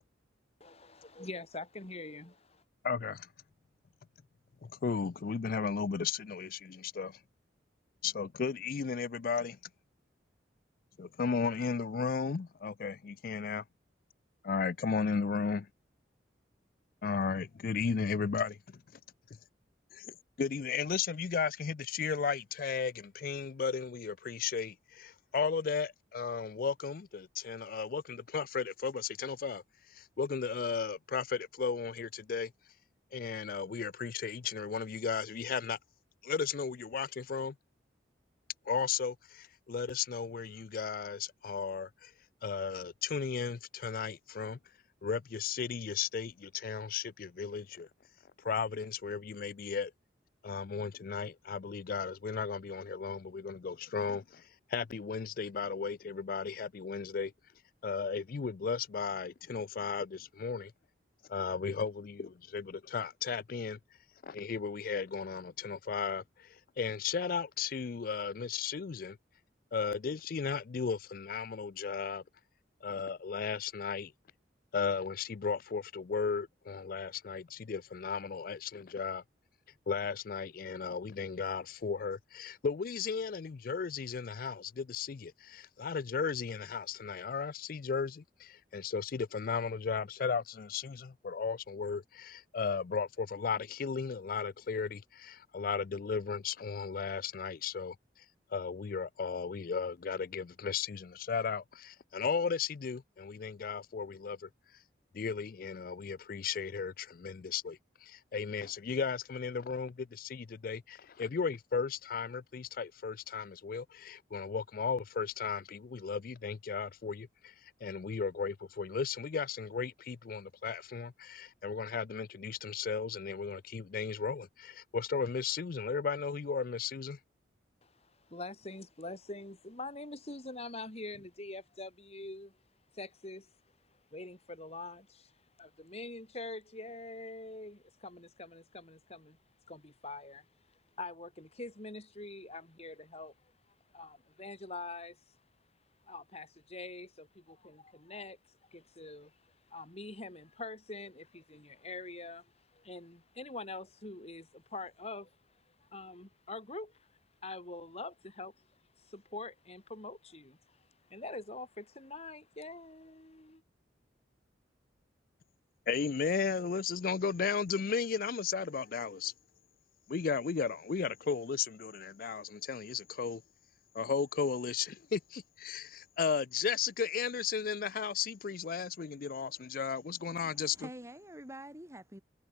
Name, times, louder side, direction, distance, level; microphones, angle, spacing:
voice 1, 0.6-2.6 127.8-132.5 132.9-133.5 134.1-135.3 135.6-139.4 139.7-140.5 141.0-143.3 143.9-145.2 146.1-148.4 148.7-155.3 155.8-157.1 157.4-158.5 159.0-163.6, left 2 dB, 35° left, 2.4 m, -45 dB
voice 2, 2.8-3.3 4.6-7.2 8.0-9.6 11.0-13.6 14.4-15.7 17.0-18.8 19.9-29.6 29.9-32.5 33.1-35.8 36.2-37.6 38.7-42.1 42.4-44.6 45.0-47.9 48.4-49.9 50.4-57.3 57.8-60.7 61.3-63.8 64.2-69.2 69.7-72.2 72.8-74.1 74.7-79.2 79.9-98.0 98.5-104.5 105.1-127.2 165.9-169.3 170.1-173.4 173.9-180.9, left 5 dB, 50° left, 0.4 m, -35 dB
voice 3, 180.4-182.2, right 1 dB, 15° right, 4.3 m, -47 dB
head